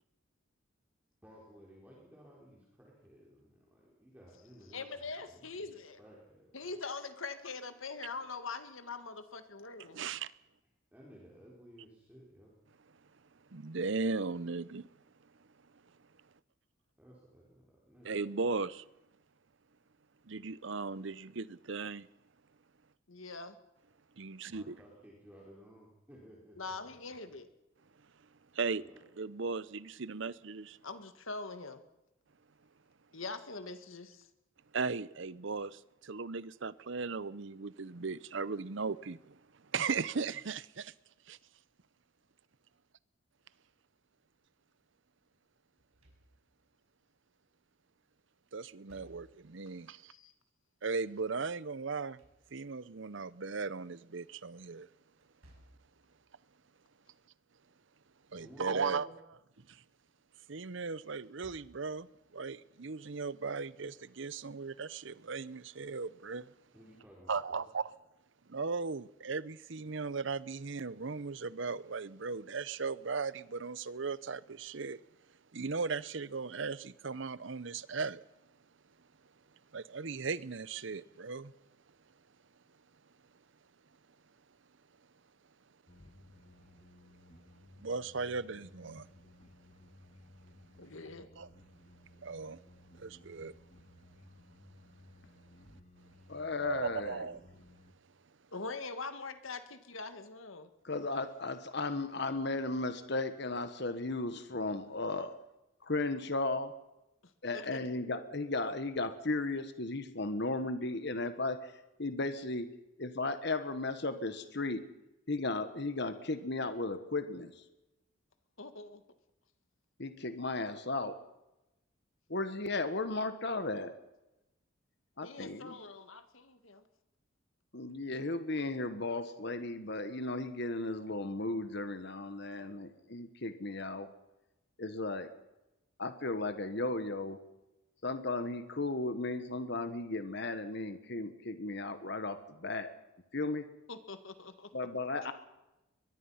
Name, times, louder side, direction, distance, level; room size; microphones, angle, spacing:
voice 1, 1.2-6.7 10.9-12.5 17.0-18.1 24.5-27.3 28.8-29.0 58.3-59.1 66.7-67.6, equal, 10° right, 4.4 m, -57 dB
voice 2, 4.7-6.0 6.5-10.0 23.1-23.6 26.6-27.5 30.8-31.8 33.1-34.3 50.1-50.3 90.8-91.3 98.5-100.7 107.5-107.8 118.6-119.0 125.2-126.8 143.9-144.7, left 3 dB, 75° left, 1.9 m, -43 dB
voice 3, 13.5-14.9 18.0-18.8 20.3-22.1 24.2-24.7 28.5-28.8 29.2-30.8 34.7-39.4 39.7-40.9 41.3-41.4 48.5-50.1 50.8-52.2 52.5-54.9 58.3-59.1 59.7-59.8 60.5-62.1 62.3-66.5 67.3-67.8 68.5-75.0 75.5-78.2 79.7-81.5 87.8-89.1 91.4-91.5 92.2-92.6 93.0-93.5 96.6-97.4, right 4 dB, 60° right, 0.7 m, -37 dB
Slam / Thump thud, 45.8-46.7 48.7-49.6 51.8-52.9 55.2-56.0 58.1-58.7 59.0-59.1 61.2-62.0, equal, 90° right, 6.1 m, -62 dB
sound 1, 85.9-97.9, left 1 dB, 30° left, 1.7 m, -59 dB
voice 4, 96.3-97.3 100.8-105.3 105.8-106.7 107.4-111.7 112.0-112.7 113.0-114.8 115.3-117.5 120.0-121.2 122.3-123.9 125.2-125.8 127.7-134.1 134.8-135.3 136.0-137.4 138.0-142.9 143.3-143.7 144.7-145.3, left 2 dB, 55° left, 1.4 m, -35 dB
22.5 x 21.5 x 5.7 m
head